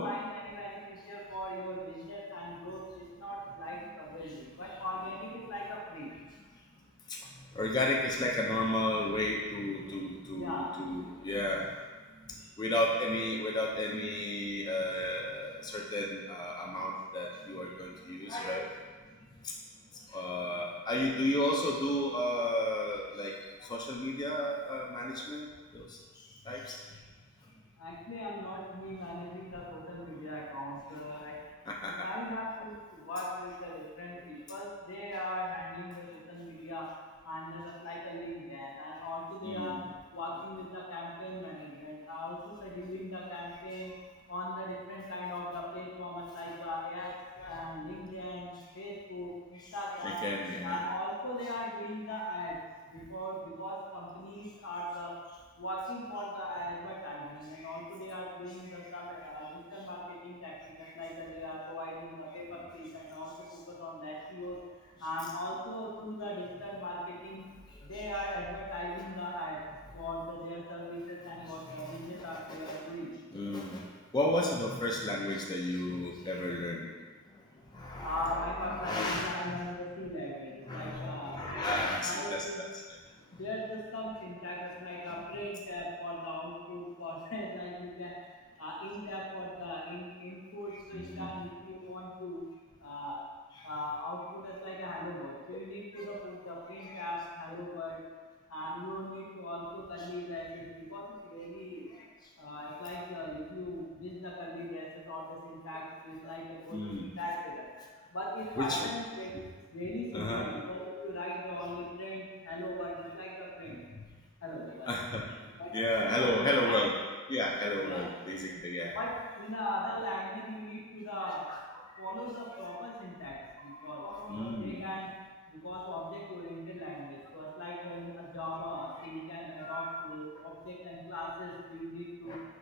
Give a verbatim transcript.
find any beneficial for your business and growth is not like a wealthy, but organic is like a free. Organic is like a normal way to to to Yeah, to yeah, without any without any uh, certain uh, amount that you are going to use, right? Uh, are you do you also do uh, like social media uh, management those types? actually, I'm not me managing the social media accounts. Uh, ac- if I have to work with the different people, they are handling the social media handle like a LinkedIn, and also they are Mm. working with the campaign management, also scheduling the campaign on the different kind of the platforms like uh, X and LinkedIn, Facebook, They Instagram, can, and yeah. also they are doing the ads before because companies are the working for the advertising, and also they are doing the some uh, digital marketing tactics like uh, they are providing the paper click and also focus on the S E Os, and also through the digital marketing they are advertising the ads for the, their services and what the business are they are doing. Mm. What was the first language that you ever learned? Uh, my first language I learned the C language like uh, Ah, C I plus plus. there's just some syntax like a print tab for the output for like you can uh, in tab for the in input system if you want to uh, uh, output is like a hello world, so you need to the put the print tab hello world, and you need to also curly braces because it's really uh, it's like uh, if you miss the curly braces or the syntax is like a going to Mm. that error. But in Which? Python, it's very very simple Uh-huh. because if you write the only print hello world, it's like the print hello world. That's it. But Yeah, in hello, other hello world. language, Yeah, hello yeah. world. Basically, yeah. But in the other language, you need to the follow the proper syntax because uh, they Mm. can because object oriented language. So it's like uh, in a Java, so you can adopt uh, object and classes. You need to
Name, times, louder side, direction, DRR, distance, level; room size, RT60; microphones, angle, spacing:
voice 1, 0.0-6.1 10.3-10.8 12.2-12.4 27.8-31.4 31.8-36.9 37.2-39.8 40.1-43.9 44.3-50.3 50.6-52.6 52.9-55.2 55.6-67.5 67.8-69.6 69.9-73.2 77.9-81.6 82.0-82.6 83.3-92.4 92.8-93.2 93.6-98.0 98.5-101.9 102.4-107.7 108.1-109.4 109.7-113.8 114.4-114.9 115.6-116.8 117.8-118.1 118.8-121.5 122.0-124.1 124.6-125.1 125.5-132.3, left 1 dB, 90° left, -3 dB, 1.0 m, -40 dB
voice 2, 7.5-11.7 12.6-18.7 20.1-25.5 25.7-26.0 26.5-26.8 31.7-32.1 35.1-35.2 39.4-39.8 50.0-50.9 57.5-57.7 60.8-60.9 68.1-68.2 71.5-72.8 73.3-73.8 74.1-76.9 77.7-79.6 80.6-82.7 85.1-85.2 90.7-91.4 95.9-96.2 96.8-97.0 106.2-106.3 106.7-107.1 108.6-108.9 110.1-110.5 114.0-114.1 114.9-115.2 115.7-116.9 117.3-118.9 120.0-120.1 121.2-121.6 122.5-122.7 123.7-124.8 127.7-127.8 129.6-130.1 132.3-132.4, left 1 dB, 20° left, -2 dB, 0.4 m, -33 dB
5.9 x 3.1 x 2.6 m, 1.4 s
head